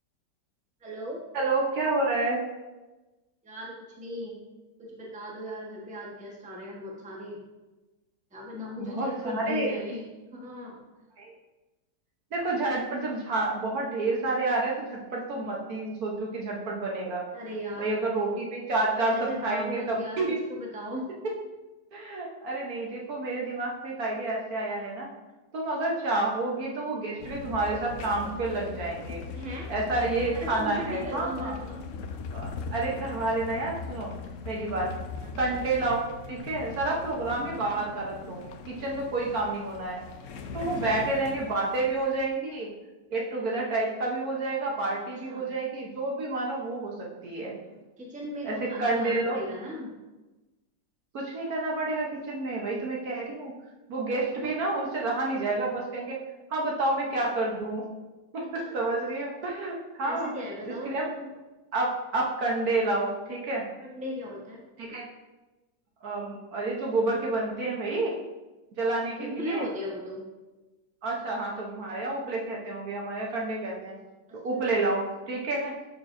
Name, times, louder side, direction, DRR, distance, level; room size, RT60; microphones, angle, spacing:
voice 1, 0.8-1.2 3.4-4.4 4.8-7.4 8.3-10.0 10.3-10.7 17.3-17.9 19.1-21.2 26.1-26.2 29.3-29.7 30.3-32.0 35.2-35.5 40.6-41.0 45.2-45.5 47.7-49.9 60.0-61.4 63.8-64.6 69.2-70.2 74.3-74.6, left 1 dB, 5° right, -3 dB, 1.0 m, -37 dB
voice 2, 1.3-2.4 8.8-9.7 11.2-11.3 12.3-17.2 17.8-20.4 21.9-25.1 25.5-29.2 29.7-31.5 32.3-34.1 34.5-34.9 35.4-40.0 40.5-42.7 43.1-47.5 48.4-49.4 51.1-53.5 53.9-56.2 56.5-57.9 58.3-60.3 60.8-61.0 61.7-63.6 64.8-65.1 66.0-68.1 68.8-69.7 71.0-73.9 74.3-75.7, right 2 dB, 60° right, -2 dB, 1.4 m, -29 dB
Rolling suitace, 27.2-42.3, left 5 dB, 85° left, 0.6 m, -40 dB
11.5 x 4.5 x 2.6 m, 1.1 s
omnidirectional pair, 2.0 m